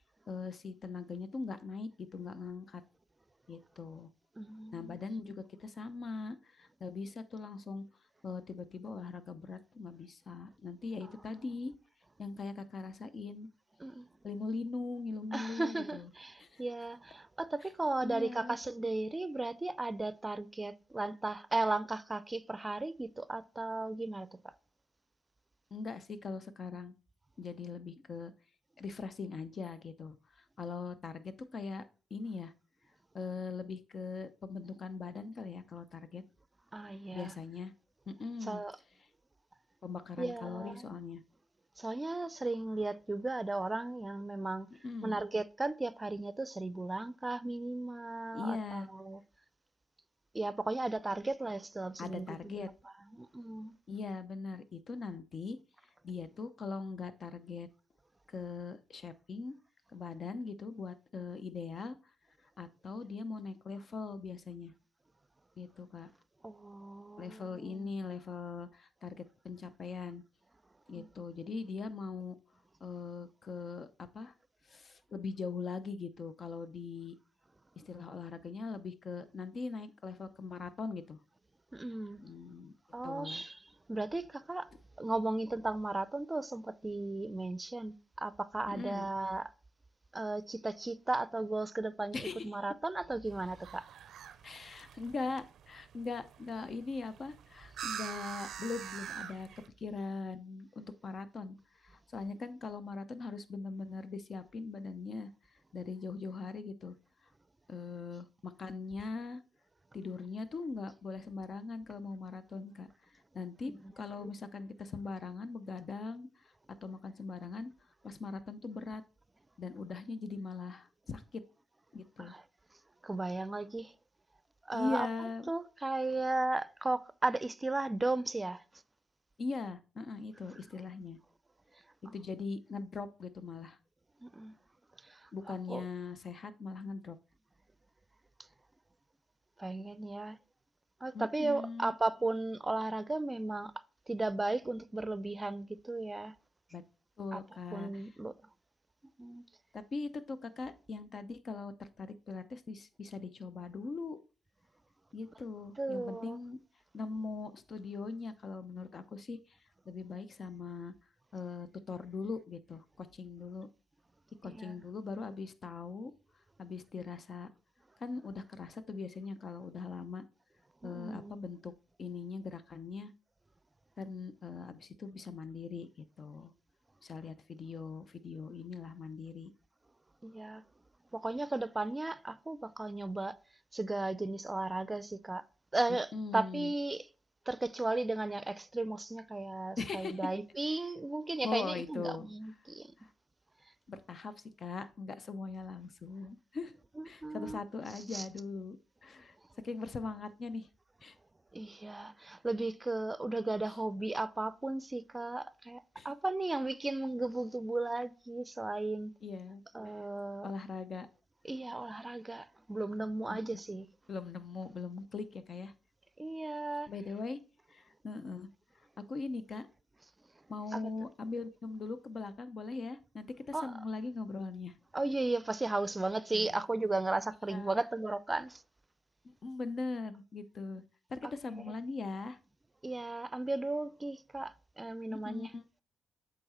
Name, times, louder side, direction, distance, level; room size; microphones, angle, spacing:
voice 1, 0.3-2.8 3.5-4.1 4.7-7.8 8.2-11.7 12.2-13.5 14.2-16.1 16.4-16.6 18.0-18.6 25.7-26.9 27.4-28.3 28.8-30.2 30.6-31.8 32.1-32.5 33.1-36.2 37.1-37.7 38.1-38.6 39.8-41.2 44.8-45.2 48.3-48.9 52.0-52.7 53.9-55.6 56.0-57.7 58.3-59.5 59.9-62.0 62.6-64.7 65.6-66.1 67.2-70.2 70.9-72.4 72.8-74.3 74.7-77.1 77.8-81.2 82.2-82.7 83.0-83.4 88.7-89.1 92.1-92.5 94.4-99.5 99.8-101.6 101.8-105.3 105.7-106.9 107.7-109.4 109.9-112.9 113.3-116.5 116.8-117.7 118.0-119.0 119.6-121.4 121.9-122.3 124.7-125.5 129.4-131.2 132.1-133.8 135.3-137.2 141.1-141.9 146.7-146.8 147.2-148.0 149.7-154.2 155.1-156.6 156.9-159.4 159.9-160.9 161.3-163.7 164.4-166.1 166.6-167.5 168.0-170.2 170.8-171.7 172.0-173.1 174.0-176.5 177.0-179.5 185.9-186.7 189.8-190.3 191.4-192.2 193.0-193.1 193.9-196.8 197.0-199.3 199.6-200.7 201.0-201.2 206.0-206.1 209.2-209.6 210.4-211.1 213.3-213.4 214.1-215.7 216.9-217.4 217.7-218.5 219.0-219.7 220.5-224.8 226.3-226.5 227.5-227.8 229.4-230.8 231.1-232.4 235.1-235.6, left 4 dB, 55° left, 0.7 m, -41 dB
voice 2, 4.4-5.0 11.3-11.4 13.8-14.1 15.3-24.5 36.7-37.3 38.4-38.8 40.2-40.8 41.8-44.7 45.0-49.2 50.3-52.7 53.1-53.8 66.4-67.9 70.9-71.1 81.7-82.2 82.9-83.6 83.9-84.7 85.0-89.5 90.1-93.9 113.7-113.9 114.2-114.3 122.2-122.4 123.0-123.9 124.7-125.1 125.5-128.6 134.2-134.5 135.0-135.3 135.7-135.9 139.6-140.4 141.0-143.7 144.1-146.4 147.3-147.4 147.7-148.3 149.2-149.4 155.8-156.4 164.4-164.8 170.8-171.3 180.2-180.6 181.1-183.4 183.7-185.4 185.7-187.1 187.5-192.9 197.0-197.6 198.1-198.3 201.5-209.1 209.7-210.5 211.4-213.9 216.2-216.9 220.7-220.8 223.5-223.7 224.9-228.6 231.2-231.5 232.8-235.5, right 2 dB, 25° right, 0.5 m, -36 dB
sound 1, 93.3-99.7, right 9 dB, 75° right, 0.4 m, -46 dB
7.7 x 4.0 x 4.3 m
supercardioid pair, 50°, 0 cm